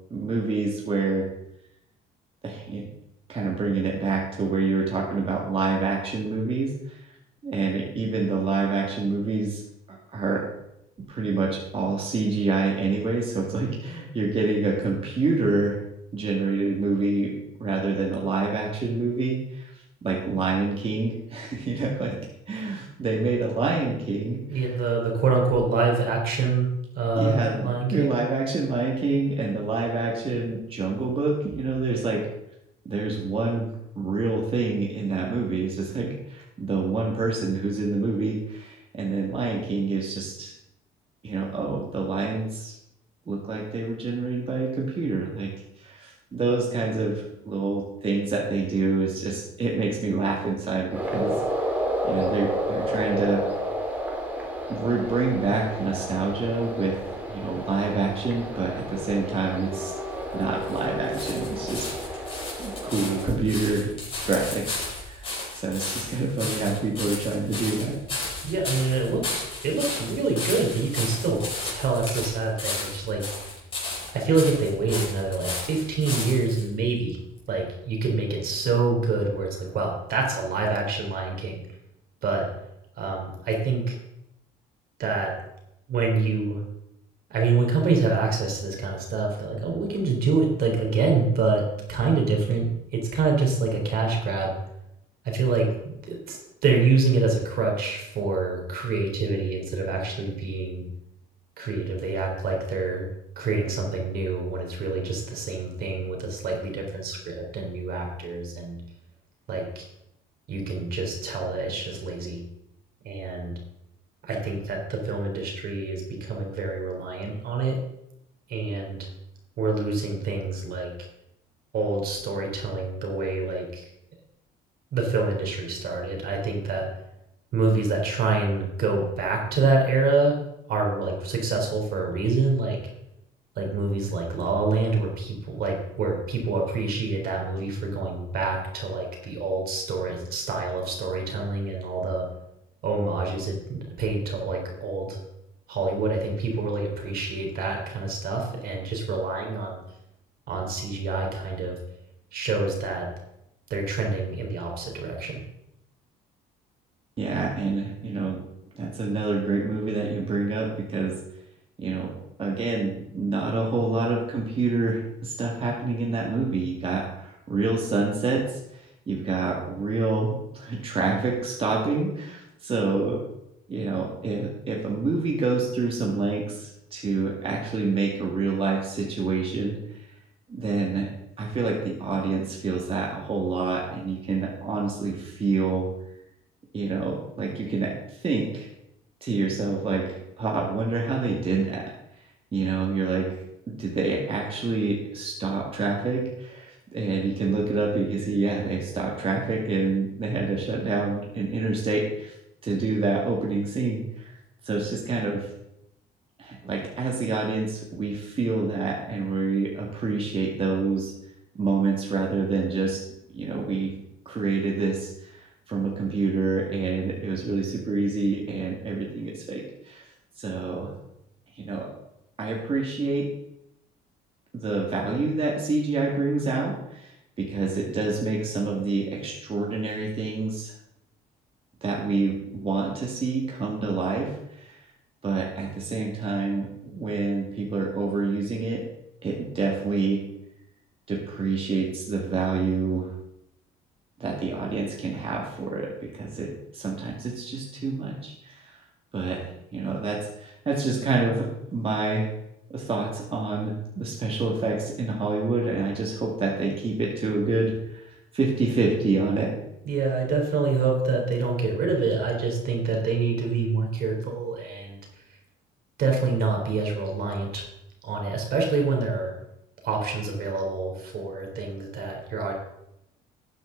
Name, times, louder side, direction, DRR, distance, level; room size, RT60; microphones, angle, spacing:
voice 1, 0.1-1.3 2.4-2.9 3.3-7.0 7.4-9.6 9.9-10.4 11.1-15.8 16.1-17.3 17.6-24.7 27.2-32.2 32.9-33.7 34.0-40.5 41.2-42.7 43.3-45.5 45.8-53.5 54.7-57.0 57.3-59.9 60.3-63.9 64.2-68.0 157.2-158.4 158.8-161.1 161.8-162.1 162.4-173.2 173.7-180.1 180.5-181.1 181.4-185.9 186.7-188.7 189.2-191.8 192.5-193.3 193.7-202.3 202.6-204.4 204.6-205.5 206.4-211.1 211.5-213.0 213.3-213.9 214.3-220.1 220.4-220.9 221.5-221.9 222.4-223.3 224.5-230.7 231.8-234.8 235.2-238.8 239.2-240.2 241.1-243.1 244.2-248.8 249.1-249.4 249.7-252.3 252.7-259.5, right 3 dB, 35° right, -2 dB, 2.1 m, -27 dB
voice 2, 24.5-26.7 26.9-28.1 68.4-71.4 71.6-73.2 74.1-77.2 77.5-81.6 82.2-82.5 83.0-84.0 85.0-85.3 85.9-86.6 87.3-91.6 91.9-94.5 95.2-95.7 96.0-100.8 101.6-103.1 103.4-108.8 109.5-109.8 110.5-112.4 113.0-113.5 114.2-117.7 118.5-119.1 119.6-120.9 121.7-123.9 124.9-126.9 127.5-130.4 130.7-132.8 133.6-142.2 142.8-145.2 145.7-149.8 150.5-151.7 152.3-153.1 153.7-155.4 259.9-265.0 266.0-267.7 268.0-269.3 269.8-272.5, right 4 dB, 65° right, 1 dB, 3.4 m, -26 dB
sound 1, 50.9-63.3, equal, 10° right, 2.5 m, -31 dB
sound 2, 60.1-76.7 77.4-77.5, left 2 dB, 30° left, 4.7 m, -34 dB
12.0 x 9.3 x 3.9 m, 0.82 s
cardioid pair, 110°, 17 cm